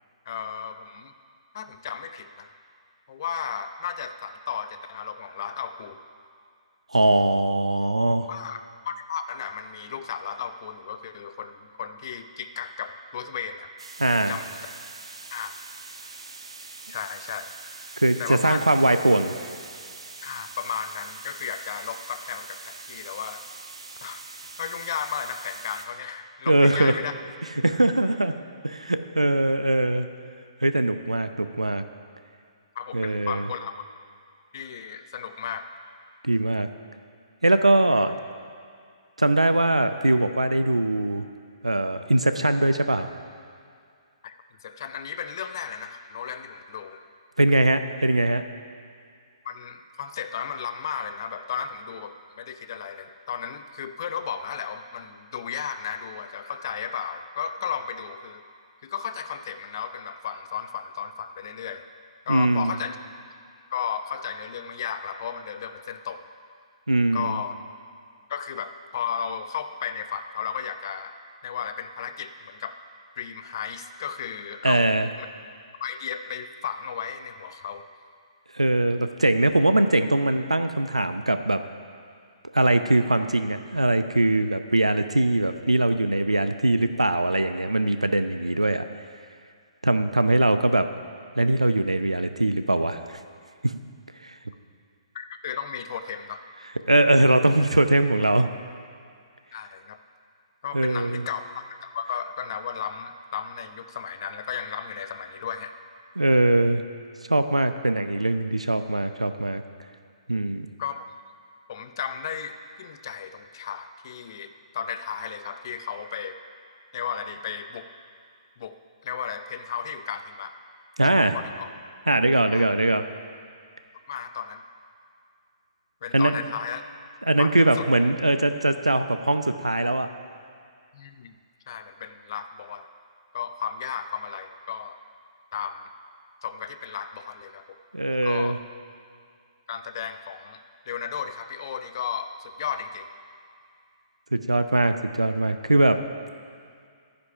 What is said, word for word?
เอ่อผมถ้าผมจำไม่ผิดนะเพราะว่าน่าจะสานต่อเจตนารมณ์ของรัสอัลกูลอ๋อว่าเพราะในภาพนั้นน่ะมันมีลูกสาวรัสอัลกูลอยู่ก็คือคนคนที่กิ๊กกักกับรูสเวนอ่ะอ่าผมจำอ่าใช่ใช่คือจะสร้างความวายป่วงอ่าประมาณนั้นก็คืออยากจะลบก็อตแฮมจากแผนที่แล้วว่าก็ยุ่งยากมากนะแผนการเขาเนี่ยลเบง่ายๆไม่ได้ออเออเออเฮ้ยแต่หนุกมากหนุกมากครับผมเอเป็นความโกอลาหลที่สนุกมากดีมากเอ๊ะแล้วก็จำได้ว่าฟิลบอกว่าได้ดูเอ่อ Inception ด้วยใช่ป่ะอินเซปชันอันนี้เป็นเรื่องแรกเลยนะโนแลนที่ผมดูเป็นไงฮะเป็นไงฮะมันคอนเซ็ปต์ตอนนั้นมันล้ำมากเลยนะแบบตอนนั้นผมดูแบบไม่ได้คิดอะไรเลยตอนนั้นคือเพื่อนก็บอกนะแหละว่ามันดูยากนะดูอาจจะเข้าใจหรือเปล่าก็ก็ลองไปดูคือคือก็เข้าใจคอนเซ็ปต์มันนะว่าเป็นแบบฝันซ้อนฝันซ้อนฝันไปเรื่อยๆก็อืมพอเข้าใจก็เข้าใจเนื้อเรื่องไม่ยากละเพราะว่ามันเดินเรื่องเป็นเส้นตรงอืมก็ก็คือแบบพอเราเข้าไปในฝันเขาเราก็อยากจะเรียกว่าอะไรเป็นภารกิจเหมือนกับ Dream Heist ก็คือเอเอาอไอเดียไปฝังเอาไว้ในหัวเขาเออแบบเจ๋งเนี่ยผมว่ามันเจ๋งตรงมันตั้งคำถามกับแบบอะไรคือความจริงอะอะไรคือแบบ reality แบบนี่เราอยู่ใน reality หรือเปล่าอะไรอย่างเงี้ยมันมีประเด็นอย่างนี้ด้วยอะทำทำให้เราก็แบบและนี่เราอยู่ใน reality หรือเปล่าวะก็คือต้องมีโทเทมเนาะเออเออเราต้องมีโทเทมของเราใช่ครับก็เอเป็นหนังที่เก่ามากแต่ว่าก็ก็นับว่าล้ำล้ำในยุคสมัยนั้นแล้วก็ยังล้ำอยู่ในสมัยนี้ด้วยฮะเออชอบมากเป็นหนังอีกเรื่องนึงที่ชอบมากชอบมากอืมก็ผมจำได้ขึ้นใจตรงฉากที่ตอนท้ายๆเลยครับที่เขาไปเรียกว่าอะไรดีไปบุกบุกเรียกว่าอะไรเพนท์เฮาส์ที่อยู่กลางหิมะอ่าพอนึกออกอ่าเดี๋ยวก่อนเดี๋ยวก่อนเดี๋ยวก่อนมากตอนนั้นเป็นตอนอันนั้นท้ายๆแล้วอันนั้นคือแบบสุดเหมือนเออจะจะจะแบบห้องสุดท้ายแล้วอ่ะๆอืมใช่มันเป็นลาสบอสก็ความยากความอะไรก็ตามสมกับที่เป็นลาสบอสเลยครับผมเอก็อการแสดงของเลโอนาร์โดดิคาปิโอนี่ก็สุดยอดจริงสุดยอดมากสุดยอดมากคือแบบ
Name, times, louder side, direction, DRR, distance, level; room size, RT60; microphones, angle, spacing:
voice 1, 0.3-1.1 1.5-2.5 3.1-6.0 8.3-8.6 8.8-13.7 14.3-14.5 15.3-15.5 16.9-17.5 18.2-18.6 20.2-23.4 24.0-24.2 24.6-27.1 32.7-33.7 34.5-35.7 44.2-44.3 44.6-47.0 49.4-58.4 58.8-61.9 62.2-63.0 63.7-66.2 67.1-67.5 68.3-71.2 71.4-72.7 73.2-75.3 75.8-77.8 95.1-96.4 99.5-100.0 100.6-101.6 101.9-105.7 110.8-111.1 111.7-116.4 116.9-117.9 118.6-118.8 119.0-120.5 121.3-121.7 122.5-122.7 124.1-124.6 126.0-126.8 127.4-127.9 130.9-131.3 131.7-132.9 133.3-135.0 135.5-135.9 136.4-137.8 138.1-138.6 139.7-140.6 140.9-143.1, left 8 dB, 40° left, 9 dB, 0.7 m, -34 dB
voice 2, 6.9-8.3 14.0-14.4 18.0-19.3 26.5-27.0 27.6-28.4 28.6-30.1 30.6-31.8 32.9-33.5 36.2-36.7 37.4-38.2 39.2-41.2 41.6-43.1 47.4-48.4 62.3-62.8 66.9-67.4 74.6-75.1 78.5-81.6 82.5-88.9 89.8-90.9 91.4-93.2 93.6-93.8 94.2-94.4 96.9-98.5 100.7-101.2 106.2-106.8 107.3-109.6 110.3-110.7 121.0-121.4 122.1-123.0 126.1-126.3 127.3-130.1 137.9-138.6 144.3-146.0, right 1 dB, 80° right, 10 dB, 0.6 m, -21 dB
sound 1, 13.8-25.9, right 3 dB, 65° right, 1.1 m, -43 dB
11.5 x 9.7 x 5.7 m, 2.3 s
figure-of-eight pair, 130°, 3 cm